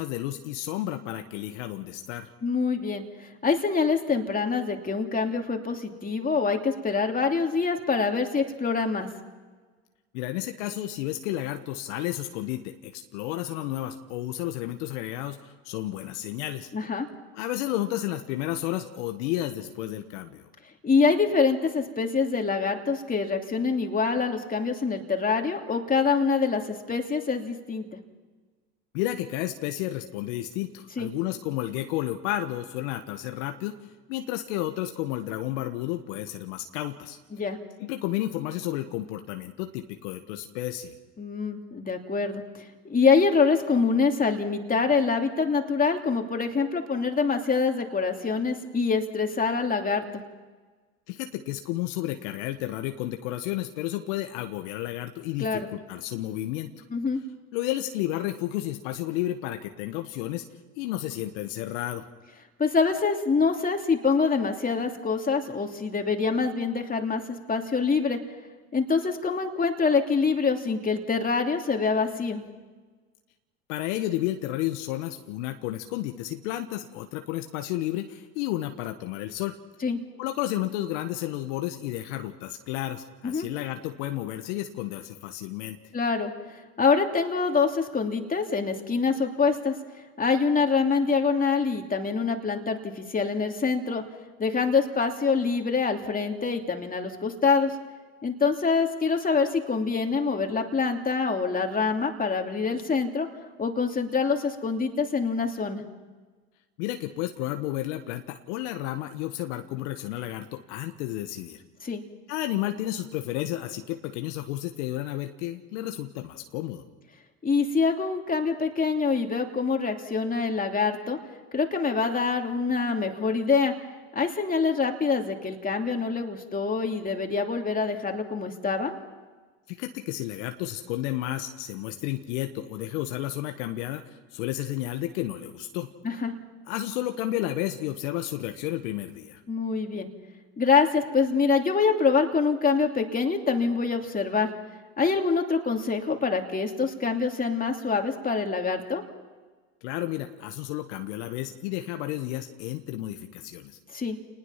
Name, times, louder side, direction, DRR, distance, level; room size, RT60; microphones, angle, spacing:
voice 1, 0.0-2.3 10.1-16.7 17.3-20.5 28.9-37.2 37.8-40.9 51.1-56.7 57.5-60.4 60.8-62.0 73.7-79.6 80.2-85.8 106.8-111.6 112.3-116.9 129.7-135.9 136.7-139.4 149.8-153.8, left 14 dB, 70° left, 6 dB, 1.4 m, -32 dB
voice 2, 2.4-3.0 3.4-9.1 16.7-17.1 20.8-28.0 31.0-31.1 37.3-37.6 41.2-50.2 55.4-55.7 56.9-57.2 62.6-68.2 68.7-72.4 79.8-80.0 83.2-83.5 85.9-86.3 86.8-89.7 90.2-94.0 94.4-97.7 98.2-103.3 103.6-105.8 111.8-112.0 117.4-121.2 121.5-123.7 124.1-128.9 136.0-136.3 139.5-140.1 140.6-144.5 145.0-149.0 153.9-154.2, left 5 dB, 20° left, 3 dB, 2.9 m, -25 dB
28.5 x 20.0 x 5.8 m, 1.4 s
hypercardioid pair, 80°, 37 cm